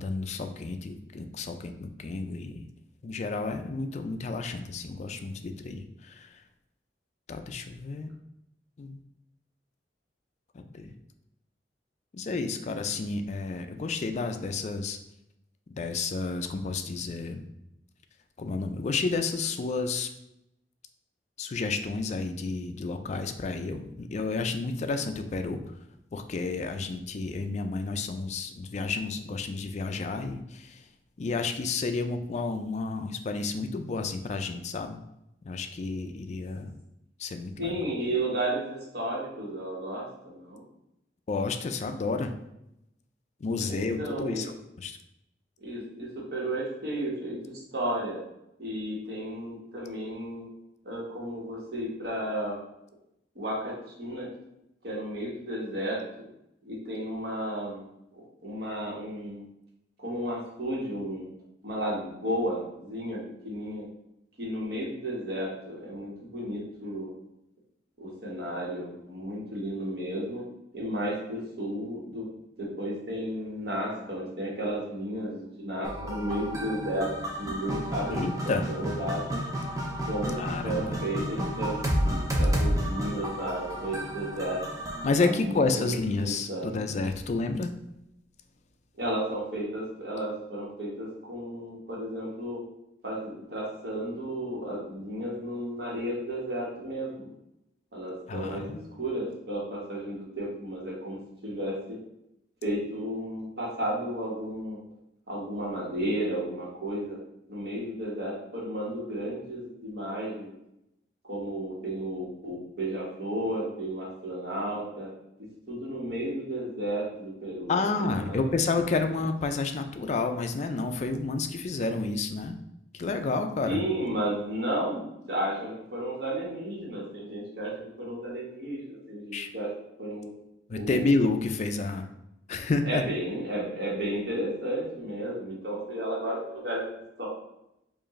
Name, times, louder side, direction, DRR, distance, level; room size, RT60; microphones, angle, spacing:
voice 1, 0.0-2.7 3.0-6.3 7.3-8.1 8.8-9.0 10.5-10.9 12.1-15.0 15.7-17.4 18.4-20.1 21.4-25.6 26.1-30.8 31.2-35.0 35.4-36.7 37.2-37.7 41.3-42.3 43.4-45.0 78.1-78.6 80.4-81.0 85.0-87.7 98.3-98.8 117.7-122.6 122.9-123.8 129.3-129.5 130.7-132.1 132.5-133.0, left 3 dB, 40° left, 7 dB, 0.3 m, -30 dB
voice 2, 37.6-40.6 43.6-44.5 45.6-48.2 48.6-50.5 50.8-52.6 53.3-54.3 54.8-56.0 56.6-57.8 58.1-59.4 60.0-61.3 61.6-63.9 64.4-67.1 68.0-70.4 70.7-72.3 72.6-77.1 77.4-78.2 78.7-79.4 80.0-80.4 80.6-84.6 85.2-86.7 89.0-92.6 93.0-97.3 97.9-102.0 102.6-104.8 105.3-107.2 107.5-110.5 111.3-115.1 115.7-118.4 118.8-118.9 123.6-127.7 128.0-129.7 130.0-130.3 130.7-131.1 132.8-136.9 137.2-137.3, right 1 dB, 60° right, -4 dB, 1.3 m, -33 dB
sound 1, 75.8-85.1, equal, 20° right, 0.7 m, -31 dB
4.6 x 2.6 x 3.1 m, 0.83 s
head